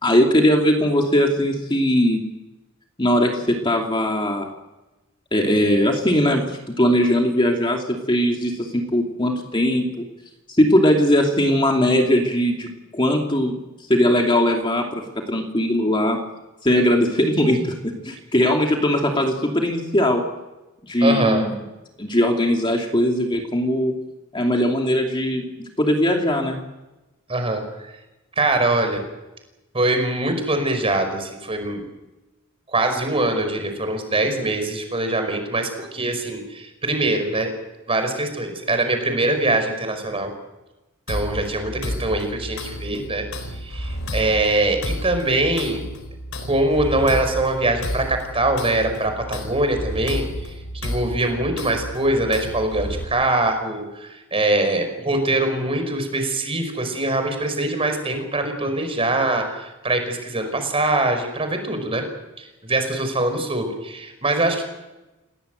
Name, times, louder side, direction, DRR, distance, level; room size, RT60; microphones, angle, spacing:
voice 1, 0.0-2.2 3.0-4.5 5.3-10.1 10.6-12.7 12.9-13.6 13.9-15.0 15.3-16.2 16.6-20.2 20.9-21.5 22.0-23.9 24.3-25.4 25.8-26.6, equal, 25° left, 1 dB, 2.8 m, -19 dB
voice 2, 21.0-21.5 27.3-27.6 28.4-29.1 29.7-31.8 32.7-37.5 37.9-40.3 41.1-43.3 43.6-45.9 46.5-62.1 62.4-64.6, right 2 dB, 25° right, 6 dB, 5.2 m, -23 dB
sound 1, 41.1-53.0, equal, 65° left, 4.2 m, -31 dB
28.5 x 18.5 x 8.0 m, 1.0 s
head